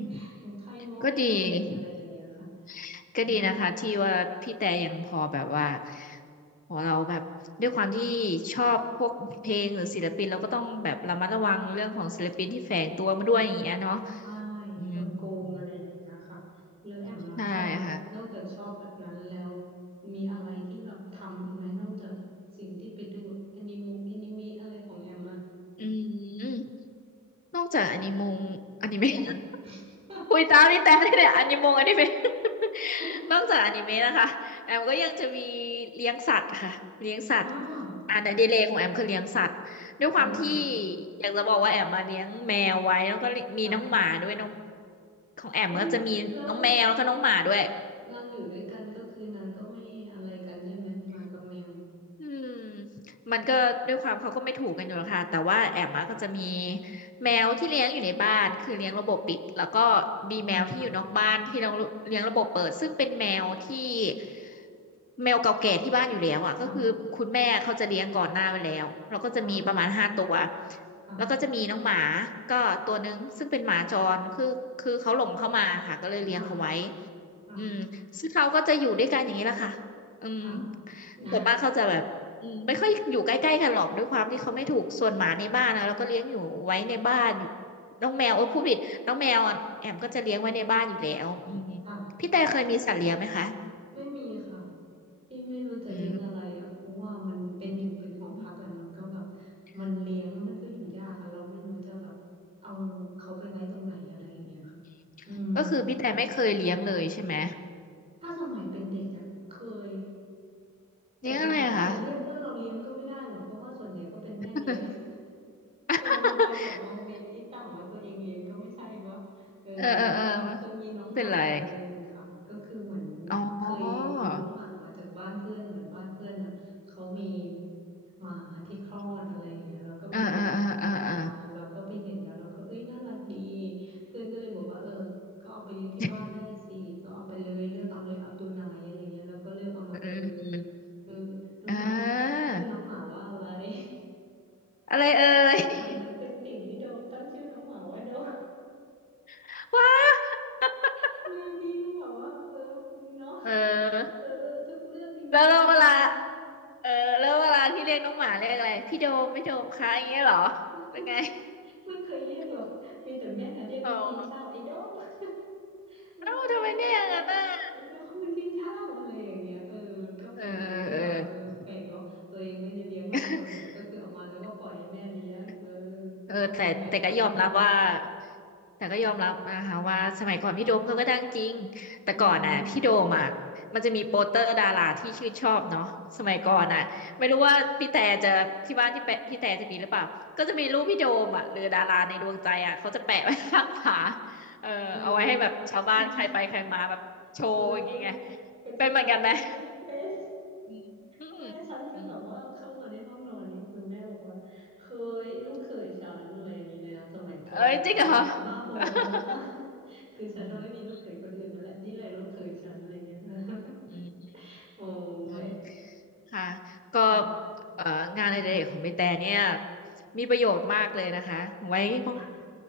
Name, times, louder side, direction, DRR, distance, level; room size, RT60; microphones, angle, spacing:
voice 1, 0.0-2.8 3.3-3.5 14.2-16.4 16.8-19.6 20.0-22.2 22.5-25.4 26.4-26.7 29.6-30.2 33.0-33.3 37.3-38.1 40.1-40.7 43.6-44.0 45.7-46.0 46.3-46.7 48.1-51.9 60.4-60.9 66.6-66.8 69.4-69.6 71.0-71.2 76.3-76.6 77.5-77.7 80.4-80.6 81.2-81.5 91.8-92.1 93.9-94.7 95.3-102.1 102.6-104.8 105.3-105.8 108.2-109.2 109.5-110.1 111.2-114.9 116.0-120.1 120.6-127.6 128.2-130.5 130.7-135.1 135.4-140.7 141.1-143.9 145.6-148.4 151.3-153.6 153.8-154.0 154.2-156.1 159.2-159.3 161.0-161.1 161.7-165.3 165.9-167.3 167.7-177.6 182.1-182.7 186.5-186.7 194.9-195.5 195.9-196.3 196.6-196.7 197.5-198.1 198.6-200.2 201.3-209.5 209.8-213.7 214.3-215.9 217.1-217.3 218.3-218.6 222.1-222.2, equal, 25° right, -3 dB, 7.7 m, -39 dB
voice 2, 1.0-1.8 2.7-6.2 6.7-7.2 7.6-14.2 14.8-15.2 17.4-18.0 25.8-26.7 27.5-29.5 30.3-32.3 32.6-37.4 38.1-44.5 45.4-47.7 52.2-52.9 53.3-64.5 65.2-70.5 71.2-76.9 77.6-79.8 80.2-80.6 81.0-82.0 82.4-87.5 88.0-91.8 92.3-93.6 95.9-96.2 98.4-98.5 104.4-104.7 105.6-107.6 111.2-112.0 114.7-114.8 115.9-116.8 119.8-120.6 121.0-121.7 123.3-124.5 130.1-131.4 136.0-136.1 140.0-140.6 141.7-142.7 144.9-145.8 149.3-150.9 153.4-154.1 155.3-156.1 156.8-160.6 161.1-161.3 163.8-164.3 166.3-167.7 170.4-171.3 173.1-173.6 176.3-178.0 178.8-183.3 183.7-185.9 186.2-190.1 190.4-197.0 197.3-198.1 198.8-199.4 200.7-201.5 202.0-202.1 207.5-208.4 208.8-209.1 210.4-210.5 213.9-214.3 215.3-215.6 216.3-216.6 216.9-217.2 217.8-219.6 220.1-222.2, left 4 dB, 35° left, 9 dB, 1.4 m, -26 dB
27.5 x 18.5 x 8.6 m, 2.2 s
head